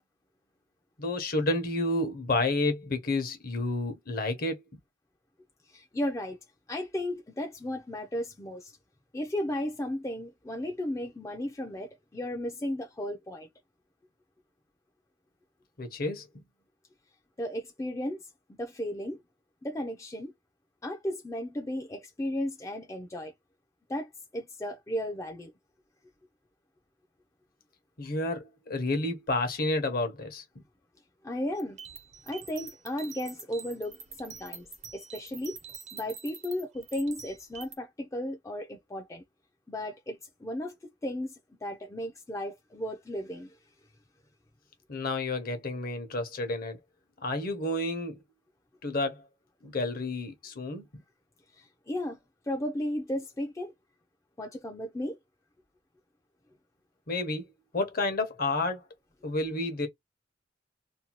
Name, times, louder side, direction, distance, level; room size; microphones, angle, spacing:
voice 1, 1.0-4.6 15.8-16.3 28.0-30.4 44.9-46.8 47.2-48.2 48.8-49.2 49.6-50.9 57.1-57.5 57.7-58.8 59.2-59.9, left 2 dB, 50° left, 0.8 m, -30 dB
voice 2, 5.7-6.4 6.7-8.8 9.1-13.5 17.4-18.2 18.5-19.2 19.6-20.3 20.8-23.3 23.9-25.5 31.2-31.8 32.2-34.7 34.9-35.6 35.9-39.2 39.7-41.4 41.6-43.5 45.0-45.1 51.5-52.2 52.5-53.7 54.4-55.2, left 1 dB, 15° left, 0.4 m, -35 dB
sound 1, 31.6-37.8, right 6 dB, 35° right, 0.5 m, -46 dB
2.7 x 2.2 x 2.9 m
head